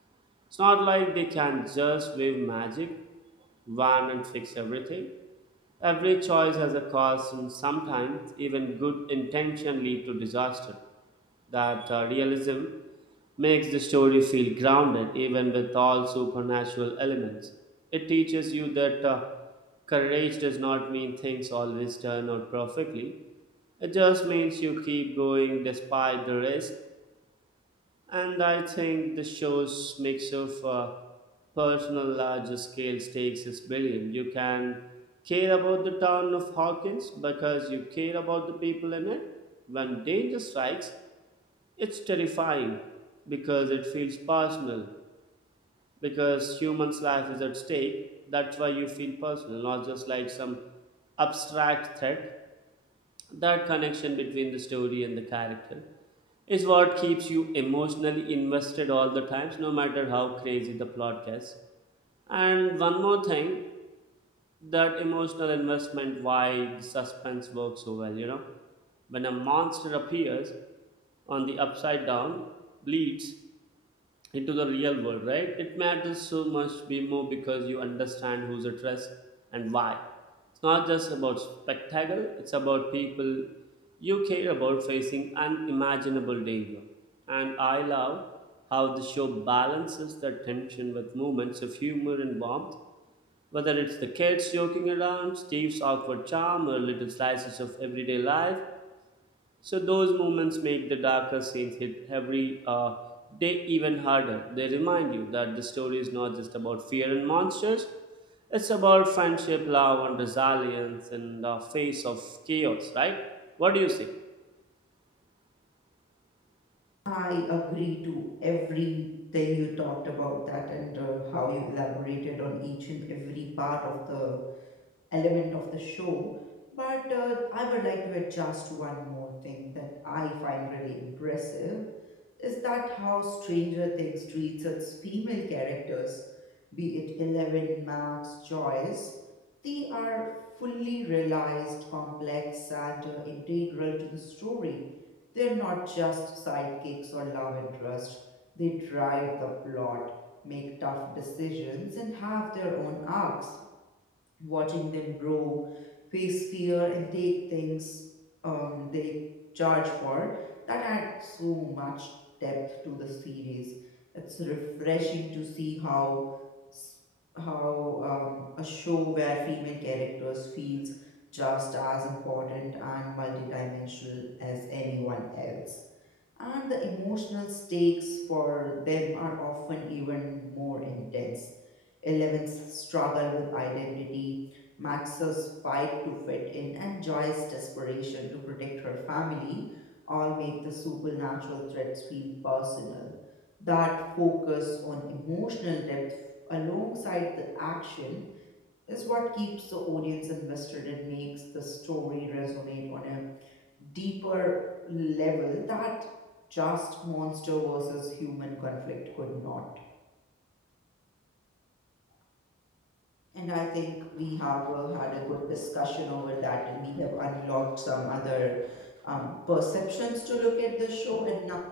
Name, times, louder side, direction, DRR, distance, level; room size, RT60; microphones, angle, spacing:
voice 1, 0.6-2.9 3.7-5.1 5.8-10.6 11.5-12.7 13.4-17.4 17.9-19.2 19.9-23.1 23.8-26.7 28.1-30.9 31.6-34.8 35.3-39.2 39.7-40.9 41.8-42.8 43.3-44.9 46.0-47.9 48.3-50.6 51.2-52.2 53.3-55.8 56.5-61.5 62.3-63.6 64.6-68.4 69.1-70.5 71.3-72.4 72.8-73.3 74.3-79.1 79.5-80.0 80.6-83.5 84.0-86.8 87.3-88.2 88.7-92.7 93.5-98.6 99.6-102.9 103.3-107.8 108.5-113.2 113.6-114.1, right 3 dB, 25° right, 9 dB, 0.3 m, -28 dB
voice 2, 117.0-119.1 119.3-124.4 125.1-126.3 126.7-131.8 132.4-136.2 136.7-139.1 139.6-140.3 140.6-144.8 145.3-148.2 148.5-150.0 150.4-153.5 154.4-155.6 156.1-158.0 158.4-159.1 159.5-162.1 162.4-162.5 162.8-163.7 164.3-166.2 166.7-166.9 167.3-170.9 171.3-175.8 176.4-181.5 182.0-184.3 184.8-189.6 190.1-193.1 193.6-193.9 194.2-196.0 196.5-198.2 198.9-201.3 201.5-203.2 203.8-204.5 204.8-205.9 206.5-209.6 213.3-221.6, left 1 dB, 85° left, -2 dB, 1.5 m, -32 dB
6.4 x 5.4 x 3.2 m, 1.2 s
head